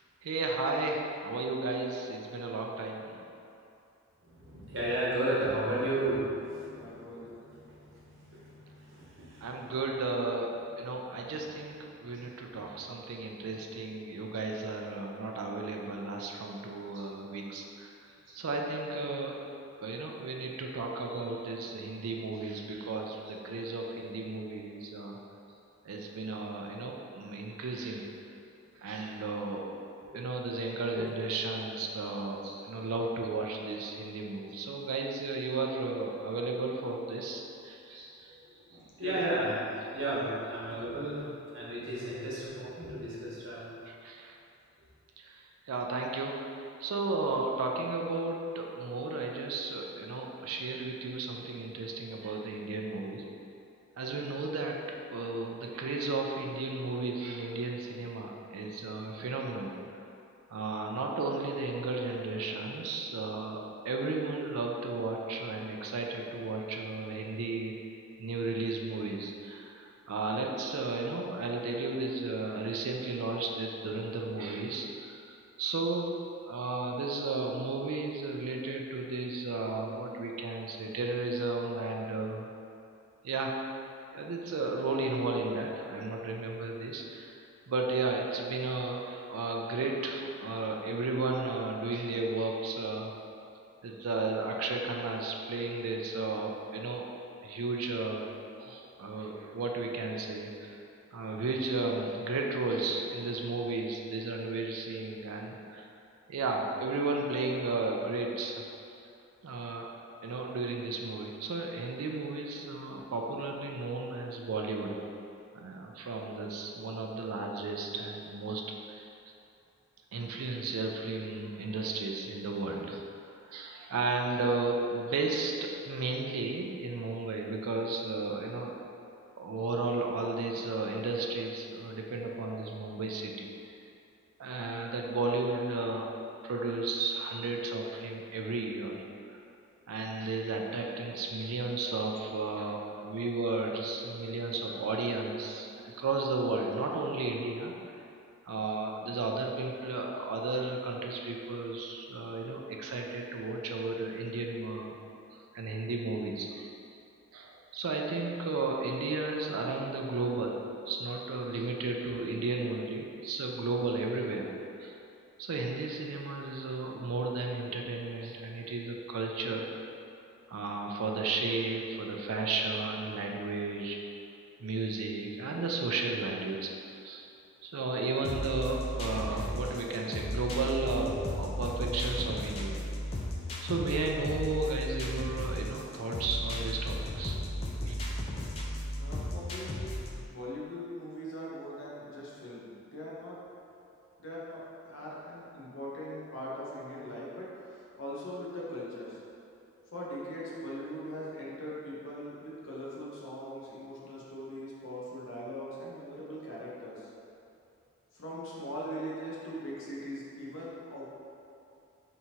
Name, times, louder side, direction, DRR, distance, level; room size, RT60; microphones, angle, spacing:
voice 1, 0.2-3.3 9.4-10.5 10.8-17.9 18.3-19.5 19.8-25.2 25.8-28.1 28.8-29.7 30.1-38.3 43.9-44.4 45.2-53.3 54.0-54.8 55.1-59.8 60.5-67.7 68.2-76.1 76.5-82.5 83.2-83.6 84.1-87.4 87.7-93.1 93.8-97.1 97.4-98.3 98.6-100.8 101.1-105.9 106.3-108.6 109.4-109.9 110.2-115.0 115.5-119.1 120.1-123.1 123.4-128.7 129.4-133.5 134.4-136.1 136.4-139.0 139.9-148.0 148.4-155.0 155.5-156.7 157.3-160.6 160.9-164.5 164.8-164.9 165.4-169.7 170.5-174.0 174.6-176.7 177.0-177.3 177.6-182.8 183.6-187.4 187.9-188.0, right 3 dB, 90° right, 1 dB, 0.4 m, -34 dB
voice 2, 4.2-10.1 10.6-10.7 11.1-12.7 13.5-13.6 14.3-14.4 16.9-17.0 18.3-18.4 21.1-21.2 23.8-23.9 28.7-29.2 30.0-30.2 30.9-31.0 32.4-32.5 37.9-39.6 39.9-43.7, right 1 dB, 60° right, -7 dB, 1.0 m, -35 dB
voice 3, 6.7-7.4 39.0-39.5 189.0-190.0 190.3-193.4 194.2-199.2 199.9-207.1 208.1-211.0, equal, 65° left, -6 dB, 0.8 m, -41 dB
sound 1, 178.2-190.3, equal, 25° left, 0.3 m, -35 dB
3.5 x 2.8 x 4.3 m, 2.7 s
head